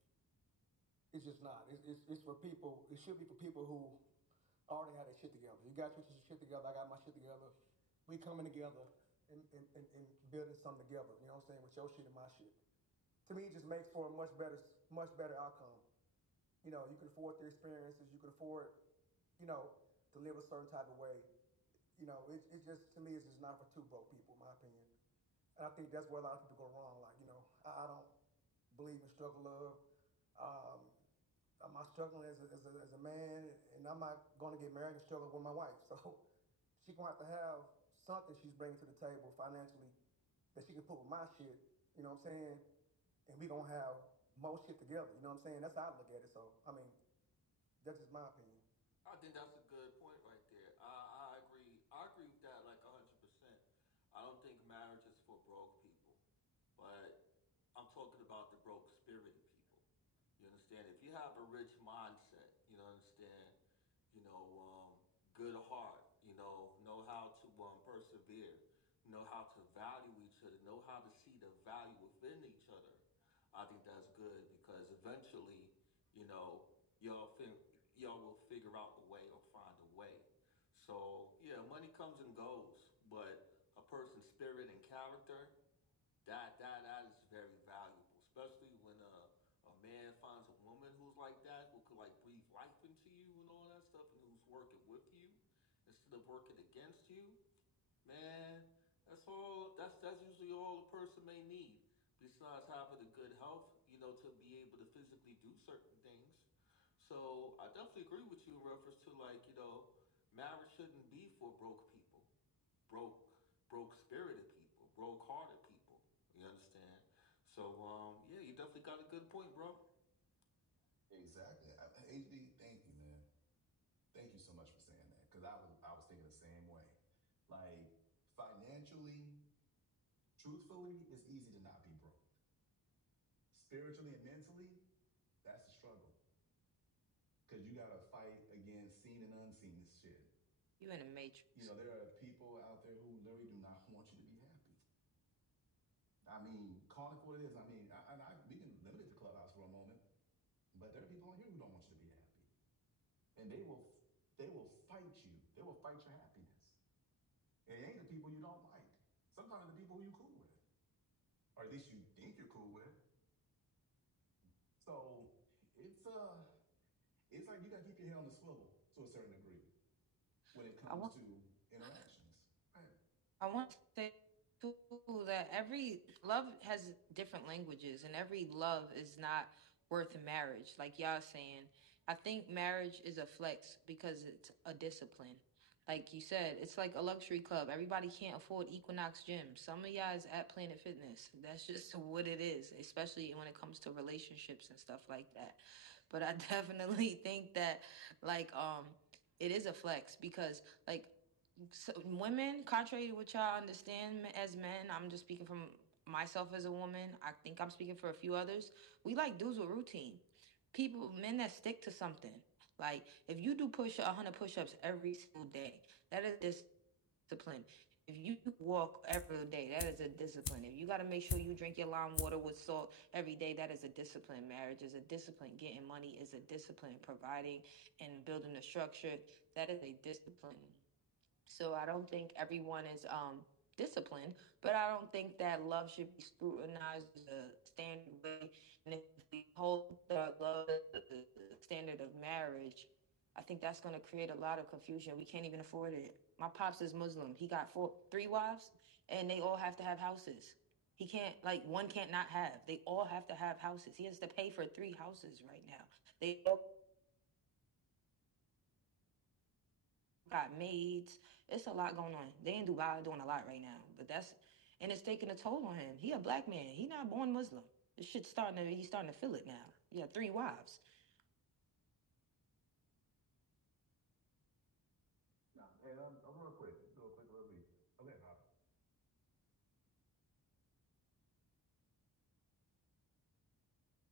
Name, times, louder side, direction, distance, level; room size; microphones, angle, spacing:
voice 1, 1.1-4.0 4.7-7.5 8.1-8.9 9.3-12.5 13.3-15.8 16.6-18.7 19.4-19.7 20.1-21.3 22.0-24.9 25.6-28.1 28.7-29.8 30.3-30.9 31.6-36.2 36.8-37.7 37.9-39.9 40.5-41.6 41.9-42.6 43.3-44.1 44.3-47.0 47.8-48.6, right 3 dB, 15° right, 1.4 m, -52 dB
voice 2, 49.0-53.6 54.1-56.1 56.8-57.1 57.7-59.4 60.4-63.5 64.1-68.6 69.0-75.7 76.1-76.6 77.0-77.6 77.9-80.2 80.7-83.4 83.9-85.5 86.3-89.3 89.6-95.4 95.9-97.4 98.0-98.7 99.1-101.8 102.2-109.9 110.3-112.3 112.9-113.4 113.7-116.0 116.3-119.8, left 5 dB, 80° left, 1.5 m, -55 dB
voice 3, 121.1-123.3 124.1-127.0 127.5-127.9 128.4-129.4 130.4-132.2 133.5-134.8 135.4-136.1 137.5-140.3 141.5-144.8 146.2-150.0 150.7-152.5 153.4-153.9 154.4-156.8 157.7-158.9 159.3-160.6 161.6-163.0 164.9-165.3 165.7-166.6 167.3-169.7 170.5-172.5 172.7-172.9 275.5-277.6 278.0-278.4, right 3 dB, 55° right, 2.0 m, -56 dB
voice 4, 140.8-141.4 170.5-170.6 170.9-171.1 171.8-171.9 173.4-173.7 174.0-174.1 174.6-198.9 199.4-201.0 201.6-205.8 206.1-212.4 212.8-216.6 217.3-230.8 231.5-233.4 233.8-239.0 239.3-242.9 243.4-246.1 246.4-250.5 251.0-255.9 256.2-256.6 260.3-267.7 268.0-271.0, right 9 dB, 90° right, 0.7 m, -44 dB
sound 1, 219.1-219.4 219.8-221.8 222.1-222.5 222.8-222.9, left 6 dB, 55° left, 0.8 m, -44 dB
28.0 x 9.4 x 2.3 m
wide cardioid pair, 125°, 42 cm